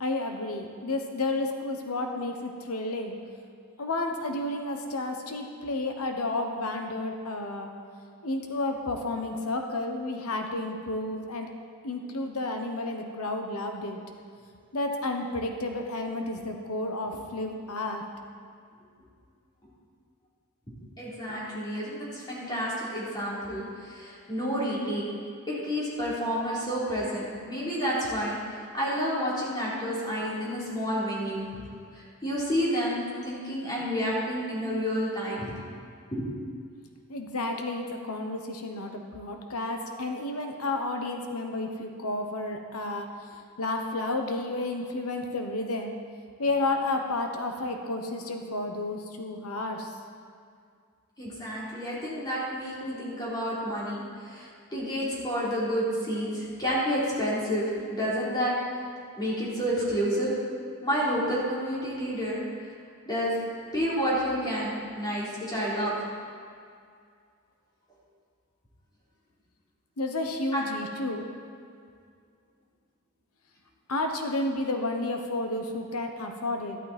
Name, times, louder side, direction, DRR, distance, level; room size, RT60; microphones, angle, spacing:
voice 1, 0.0-3.2 3.8-7.7 8.2-11.5 11.8-14.0 14.7-18.0 37.1-45.9 46.4-49.9 70.0-71.3 73.9-76.8, left 2 dB, 75° left, 4 dB, 1.2 m, -31 dB
voice 2, 21.0-25.0 25.5-31.6 31.9-35.5 36.1-36.3 51.2-58.8 59.2-60.3 60.8-62.4 63.0-63.3 63.7-65.9 70.5-70.6, equal, 20° left, -7 dB, 3.5 m, -30 dB
13.0 x 11.5 x 4.3 m, 2.2 s
head